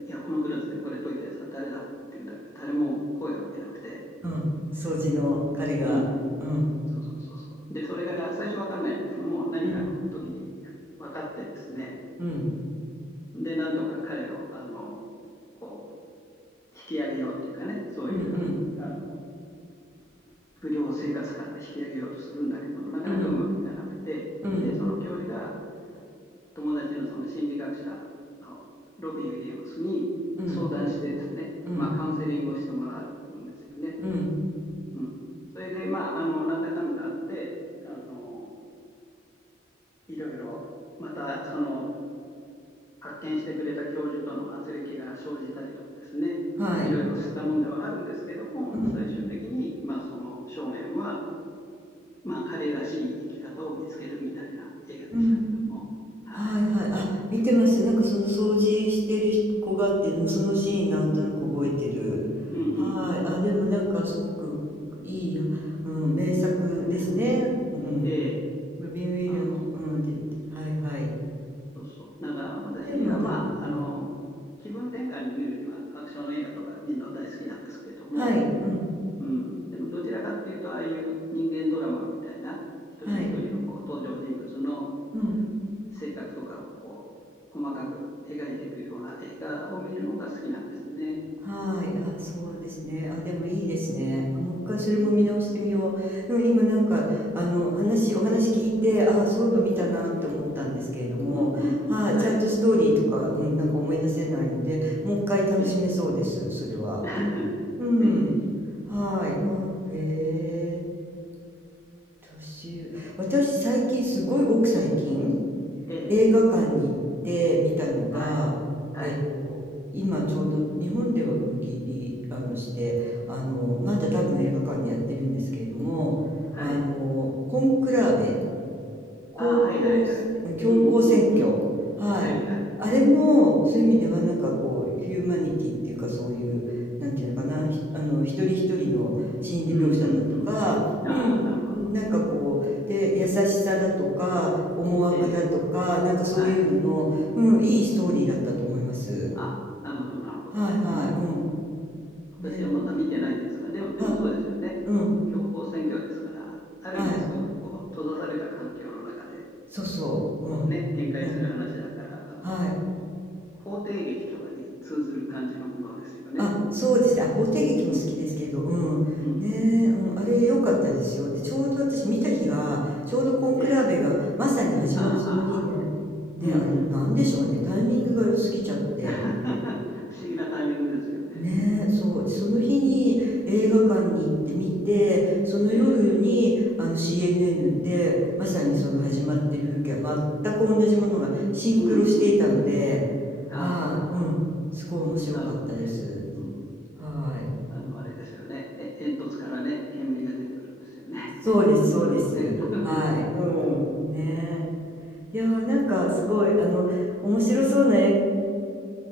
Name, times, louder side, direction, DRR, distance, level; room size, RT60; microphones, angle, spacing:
voice 1, 0.0-1.8 2.1-4.0 5.8-6.1 6.9-10.5 11.0-12.0 13.3-15.0 15.6-15.8 16.7-18.4 18.8-19.2 20.6-24.2 24.6-25.5 26.5-28.1 28.4-28.6 29.0-30.1 30.5-31.5 31.7-33.5 33.8-33.9 34.9-35.1 35.5-37.5 37.8-38.5 40.1-40.6 41.0-41.9 43.0-46.4 46.8-51.2 52.2-55.1 55.6-55.8 56.3-56.5 62.5-63.2 66.9-67.0 68.0-68.4 69.3-69.6 71.7-74.1 74.6-78.3 79.2-82.6 83.0-84.9 85.9-87.0 87.5-91.2 94.9-95.2 99.8-99.9 101.3-102.4 105.5-105.7 107.0-107.6 108.0-108.5 115.9-116.1 118.1-118.4 118.9-119.1 126.5-126.8 129.4-130.3 130.7-131.4 132.2-132.6 139.7-140.4 141.0-141.6 145.1-145.4 146.4-146.5 149.3-149.5 149.8-150.5 150.9-151.5 152.4-155.1 155.3-159.4 160.4-162.6 162.8-162.9 163.6-166.5 167.9-168.0 169.2-169.5 173.6-173.8 174.9-175.8 176.4-177.1 179.0-181.9 185.7-185.9 191.7-192.5 193.5-194.3 195.3-195.9 196.3-196.6 197.7-203.2, equal, 15° left, -5 dB, 0.8 m, -32 dB
voice 2, 4.7-6.0 6.4-6.7 9.6-9.8 12.2-12.4 18.1-18.5 23.1-23.3 24.4-24.7 30.4-30.6 31.6-31.9 34.0-34.3 46.6-46.9 48.7-48.9 55.1-55.4 56.3-62.2 62.8-64.6 65.0-68.1 68.8-70.2 70.5-71.1 72.8-73.3 73.6-73.8 78.2-78.8 83.1-83.3 85.1-85.4 91.4-101.5 101.9-107.0 107.8-108.3 108.9-110.8 112.2-115.4 116.1-116.9 117.2-118.5 119.0-119.6 119.9-126.1 126.6-128.4 129.3-130.1 130.4-131.5 132.0-132.3 132.8-136.6 137.0-140.8 141.1-145.5 145.7-149.3 150.5-151.4 152.4-152.6 154.0-154.1 154.9-155.1 156.9-157.2 159.7-160.7 161.2-161.4 162.4-162.7 166.4-175.9 176.4-179.2 181.3-193.0 193.6-194.4 194.7-196.2 197.0-197.5 201.4-202.5 202.8-204.6 205.3-208.1, equal, 10° right, -3 dB, 1.2 m, -24 dB
6.6 x 3.9 x 4.8 m, 2.5 s
head